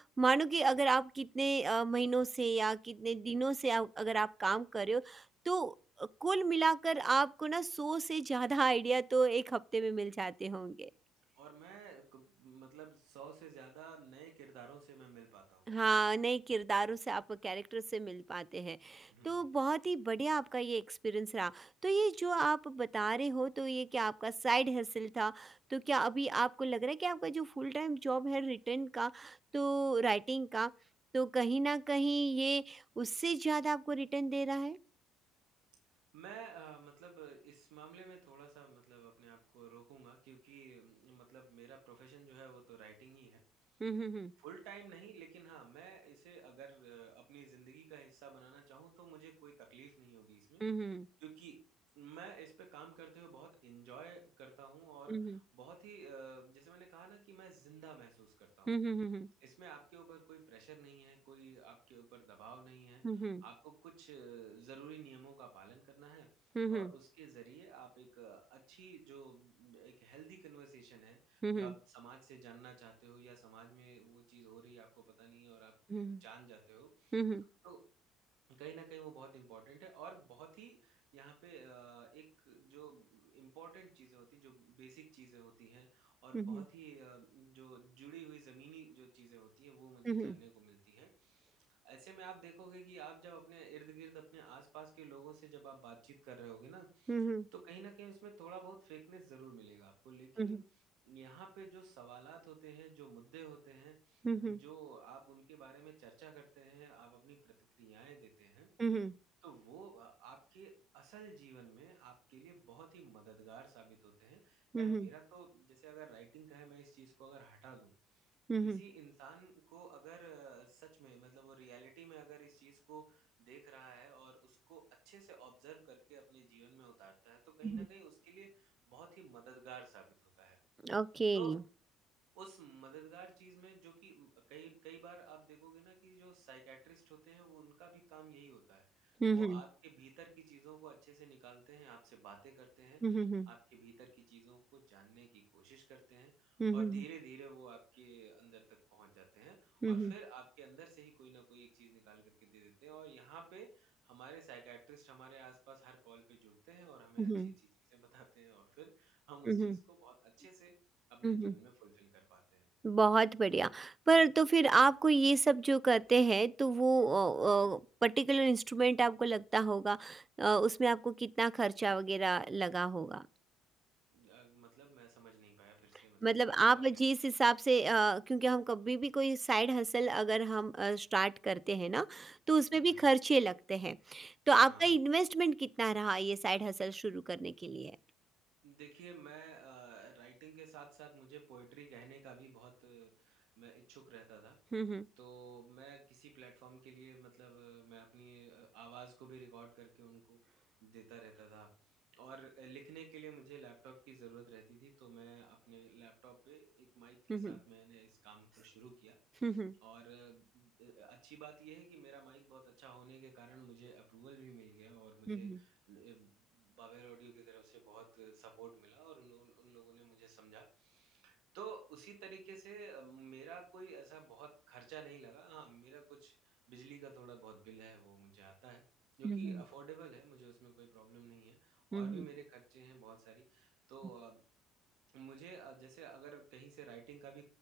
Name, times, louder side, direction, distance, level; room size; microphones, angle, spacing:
voice 1, 0.0-10.9 15.7-30.7 31.1-34.8 43.8-44.3 50.6-51.1 55.1-55.4 58.7-59.3 63.0-63.4 66.6-66.9 71.4-71.7 75.9-76.2 77.1-77.4 86.3-86.6 90.1-90.4 97.1-97.5 100.4-100.6 104.2-104.6 108.8-109.1 114.7-115.1 118.5-118.8 127.6-127.9 130.8-131.6 139.2-139.6 143.0-143.5 146.6-147.0 149.8-150.1 157.2-157.5 159.5-159.8 161.2-161.5 162.8-173.2 176.2-187.9 194.7-195.1 207.3-207.6 209.4-209.7 215.3-215.6 229.2-229.6 231.9-232.2, right 4 dB, 25° right, 0.5 m, -32 dB
voice 2, 11.4-15.7 19.1-19.4 36.1-43.4 44.4-51.6 52.0-58.8 59.4-75.7 76.2-77.2 77.6-77.8 78.6-100.6 101.0-108.7 109.4-118.3 118.6-130.6 131.3-131.5 132.3-143.0 143.5-160.7 161.1-162.7 174.1-177.0 182.7-183.0 184.6-184.9 188.6-194.9 195.2-201.7 202.1-228.8 229.2-234.4 235.1-237.4, right 7 dB, 80° right, 2.0 m, -54 dB
8.0 x 5.5 x 6.8 m
supercardioid pair, 80°, 0 cm